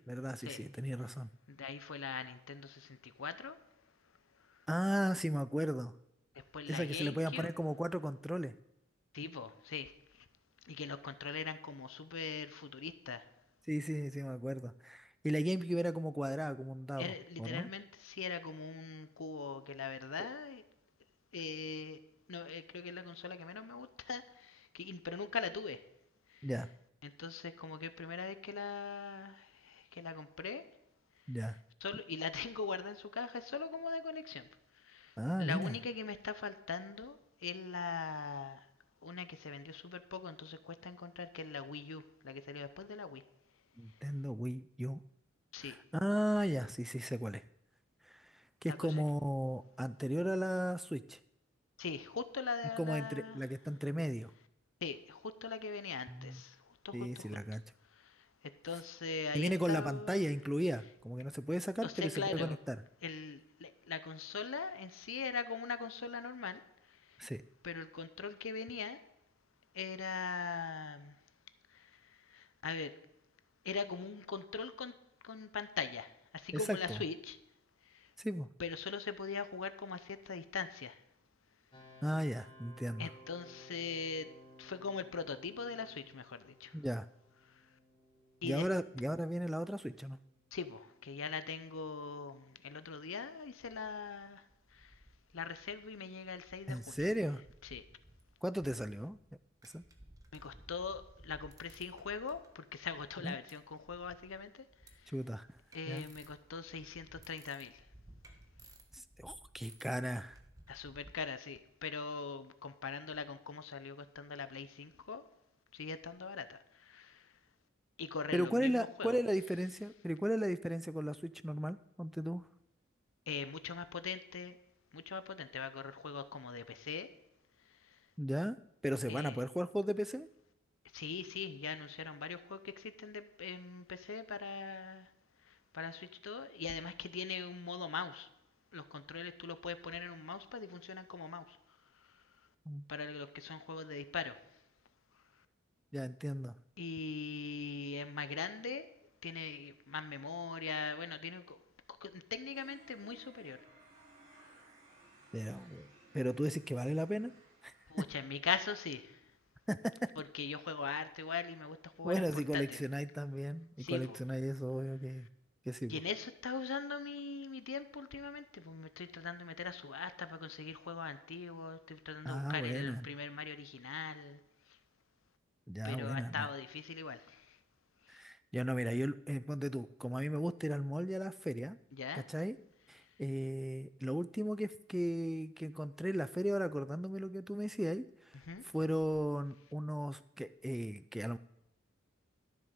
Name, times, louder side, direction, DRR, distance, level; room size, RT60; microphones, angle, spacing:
voice 1, 0.0-1.3 4.7-5.9 6.7-8.5 13.7-17.1 17.4-17.7 20.2-20.3 26.4-26.7 31.3-31.5 35.2-35.7 43.8-45.0 45.6-47.4 48.1-48.3 48.6-51.2 52.8-54.3 56.1-56.4 56.9-57.6 59.3-62.8 67.2-67.4 76.5-77.0 78.2-78.5 82.0-83.1 86.7-87.1 88.4-90.2 96.7-97.4 98.4-99.2 99.6-99.8 103.2-103.3 105.1-105.5 105.9-106.0 108.9-110.4 118.3-122.4 128.2-128.6 128.8-130.3 142.7-142.8 145.9-146.5 155.3-155.9 156.1-157.3 157.6-157.7 159.7-160.1 162.0-165.3 165.7-166.0 172.3-173.0 175.7-176.5 178.1-181.8 182.1-182.6 182.9-188.1 188.7-191.4, equal, ahead, 13 dB, 0.3 m, -36 dB
voice 2, 1.5-3.6 4.4-4.7 6.3-7.5 9.1-10.3 10.6-13.3 17.0-20.6 21.3-22.0 22.3-25.8 26.3-26.5 27.0-30.6 31.3-31.4 31.8-34.5 34.7-38.7 39.0-43.2 43.9-44.0 45.5-45.8 48.7-49.0 51.8-53.4 54.8-57.4 57.9-60.3 61.8-62.6 63.0-66.6 66.9-67.2 67.6-69.0 69.7-71.2 71.7-73.0 73.6-74.9 75.2-77.4 77.8-78.1 78.6-81.0 83.0-84.3 84.6-86.8 87.4-87.6 88.4-88.7 90.5-94.4 94.7-95.0 95.3-97.1 97.6-97.8 100.3-104.7 104.9-105.1 105.7-107.9 108.3-108.4 110.7-115.2 115.7-117.3 118.0-119.2 123.3-124.6 124.9-127.1 127.7-128.0 129.1-129.4 130.9-135.1 135.4-138.3 138.7-141.6 141.9-142.2 142.9-144.4 146.8-148.9 149.2-151.6 152.0-153.6 154.3-154.6 157.9-159.3 160.2-162.8 163.8-164.2 165.9-174.4 174.7-174.8 175.8-177.6 178.0-178.2 181.9-182.2 183.0-183.1 188.3-188.6, left 5 dB, 80° left, 13 dB, 0.7 m, -41 dB
sound 1, 81.7-94.5, left 1 dB, 25° left, 1.5 m, -61 dB
sound 2, 93.4-94.2 94.5-96.0 96.2-111.2, right 1 dB, 20° right, 1.1 m, -60 dB
sound 3, 152.5-159.5, right 2 dB, 45° right, 4.8 m, -62 dB
12.5 x 7.2 x 5.1 m, 0.82 s
head